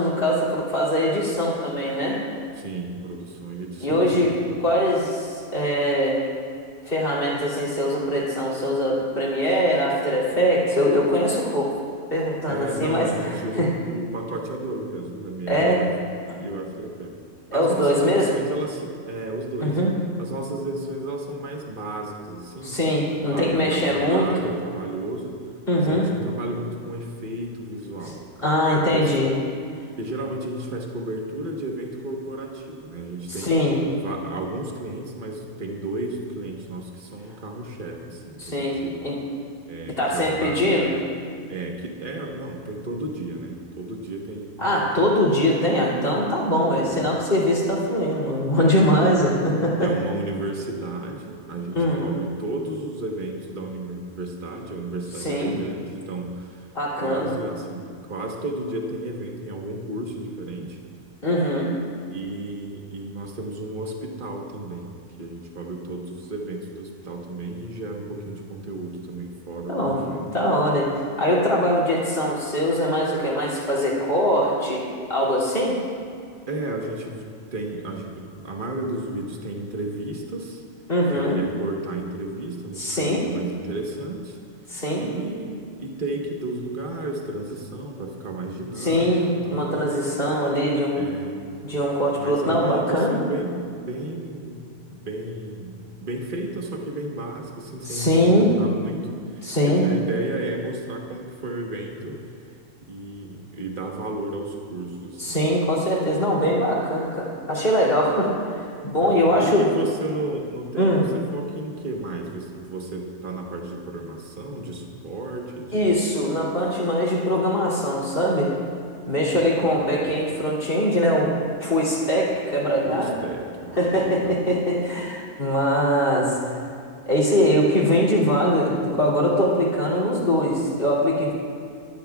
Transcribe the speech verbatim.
No caso, você faz a edição também, né? Sim, produção e edição. E hoje, quais é, ferramentas assim, você usa para edição? Você usa Premiere, After Effects? Eu, eu conheço um pouco, perguntando é, assim, não, mas... O pacote Adobe mesmo, Premiere. É? E o After Effects. É os dois mesmo? Elas, é, os dois. Uhum. As nossas edições elas são mais básicas, assim. Sim, não tem que mexer muito. É trabalhoso. Uhum. A gente trabalha muito com efeito visual. Ah, entendi. Porque geralmente a gente faz cobertura de evento corporativo, né? A gente tem Sim. alguns clientes, mas tem dois clientes nossos que são carro-chefe. Assim. Sim. É, e tá sempre pedindo? É, que, é, não, tem todo dia, né? Todo dia tem. Ah, todo dia tem? Ah, então tá bom, é sinal que o serviço tá fluindo. Bom demais. É uma universidade, a gente hum. todos os eventos da universidade, a universidade Sim. tem, então quase, assim, quase todo dia tem evento em algum curso diferente. Uhum. E, e nós temos um hospital também, que a gente cobre todos os eventos do hospital também e gera um pouquinho de conteúdo também fora. Tá, tá olha. Aí o trabalho de edição dos seus é mais o que? Mais fazer corte, algo assim? É, a gente tem, a, a maioria dos vídeos tem entrevistas, uhum. é cortar entrevistas, Sim. mais interessantes. Sim. E take dos lugares, transição, para ficar mais dinâmico. Sim, uma transição ali de um, de um corte para o outro, não, bacana. Bem, bem, bem, bem feita, só que bem básica, assim, sem Sim. muito. Sim. A ideia é mostrar como foi o evento e, e dar valor aos cursos. Sim, com certeza. Não, bem bacana, cara. Achei legal. Bom, e eu acho... Você no, no tempo, hum. você foca em que mais? Você está na parte de programação, de suporte? De... Isso, na parte mais de programação, sabe? Mexo ali com back-end, front-end, né? O full stack, quebra-galho. Mas é isso aí, o que vem de vaga, agora eu estou aplicando nos dois. Eu apliquei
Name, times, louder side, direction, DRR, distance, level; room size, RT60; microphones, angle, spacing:
voice 1, 0.0-2.2 3.8-4.3 4.6-6.2 6.8-11.7 12.1-13.7 15.5-15.9 17.5-18.4 19.6-19.9 22.6-24.3 25.7-26.1 28.4-29.3 33.4-33.8 38.4-39.2 39.9-41.0 44.6-49.9 51.7-52.1 55.2-55.5 56.7-57.3 61.2-61.7 69.7-70.0 70.3-75.8 80.9-81.4 82.8-83.2 84.7-85.0 88.8-91.0 91.6-93.2 97.8-98.5 99.4-99.9 105.2-109.6 110.8-111.0 115.7-118.6 119.1-123.1 123.8-126.6 127.1-131.3, equal, 40° left, -6 dB, 3.0 m, -22 dB
voice 2, 2.6-4.5 12.5-15.9 16.2-17.1 17.5-19.8 20.2-22.8 23.3-25.4 25.7-28.2 28.7-29.1 30.0-33.5 33.9-39.0 39.7-40.7 41.5-45.0 46.6-47.1 48.5-49.0 49.8-56.7 57.0-60.8 62.1-70.2 76.5-77.2 77.5-80.6 81.1-84.4 85.0-89.7 91.0-91.4 92.1-95.7 96.0-102.2 102.8-105.4 109.0-116.0 119.3-120.1 122.8-124.4, right 2 dB, 40° right, 1 dB, 1.4 m, -33 dB
21.0 x 13.0 x 2.4 m, 2.2 s
omnidirectional pair, 1.4 m